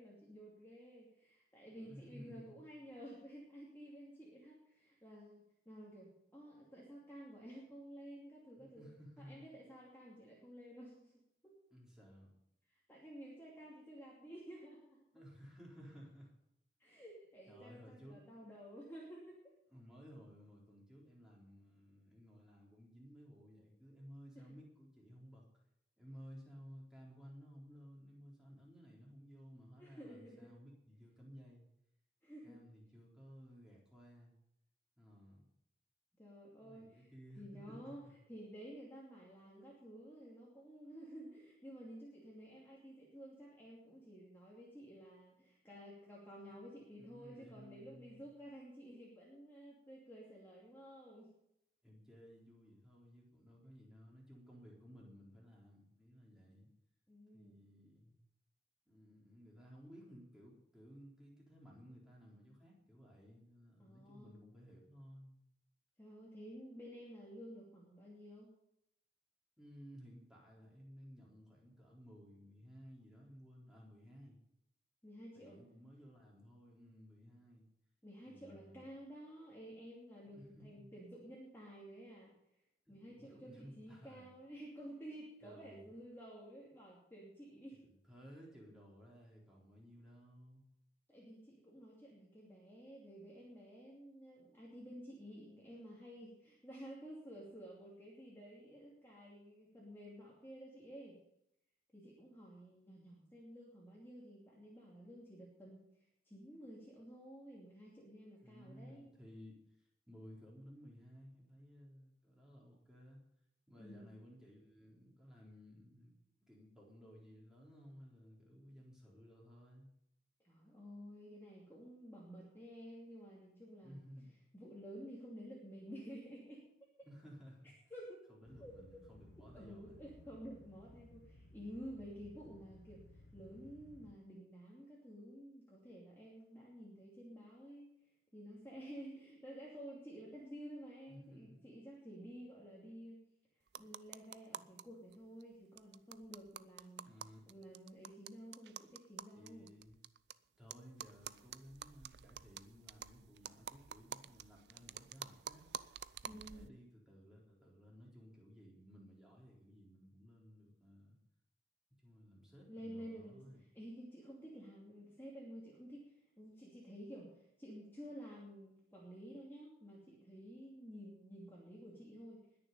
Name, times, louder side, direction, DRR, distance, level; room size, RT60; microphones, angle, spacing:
voice 1, 0.0-8.9 9.2-11.1 11.4-11.5 12.7-15.0 16.8-19.5 24.3-24.4 29.8-30.5 32.2-32.6 36.2-37.1 37.4-38.0 38.3-51.3 57.1-57.6 63.8-64.4 66.0-68.5 75.0-75.6 78.0-82.3 82.9-87.8 91.1-101.2 101.9-105.8 106.2-109.1 113.8-114.2 120.4-124.0 124.5-126.6 127.9-128.2 128.6-128.7 129.5-137.9 138.3-143.2 143.8-147.1 147.5-149.7 156.2-156.7 162.7-172.4, equal, 10° left, -5 dB, 2.7 m, -52 dB
voice 2, 1.8-2.6 8.6-9.5 11.7-12.3 15.1-16.3 16.8-17.0 17.5-18.2 19.7-25.4 26.0-31.6 32.4-34.3 35.0-35.5 36.6-37.9 46.4-46.6 47.0-48.2 51.8-56.7 57.3-58.2 58.9-65.4 69.6-74.4 75.3-77.7 78.3-78.8 80.3-80.9 82.9-84.3 85.4-85.9 87.9-90.6 108.4-113.2 113.7-116.1 116.5-119.9 123.8-124.4 127.0-127.7 128.3-130.0 141.1-141.6 147.0-147.4 149.3-150.0 150.6-155.7 156.2-161.2 162.0-163.6, equal, 5° right, -4 dB, 3.9 m, -57 dB
sound 1, 128.5-134.1, left 1 dB, 75° left, 1.1 m, -60 dB
sound 2, 143.7-144.8 145.1-145.2 145.4-145.5 145.8-150.3 150.7-156.7, right 8 dB, 70° right, 0.4 m, -49 dB
20.5 x 6.9 x 7.0 m, 0.77 s
head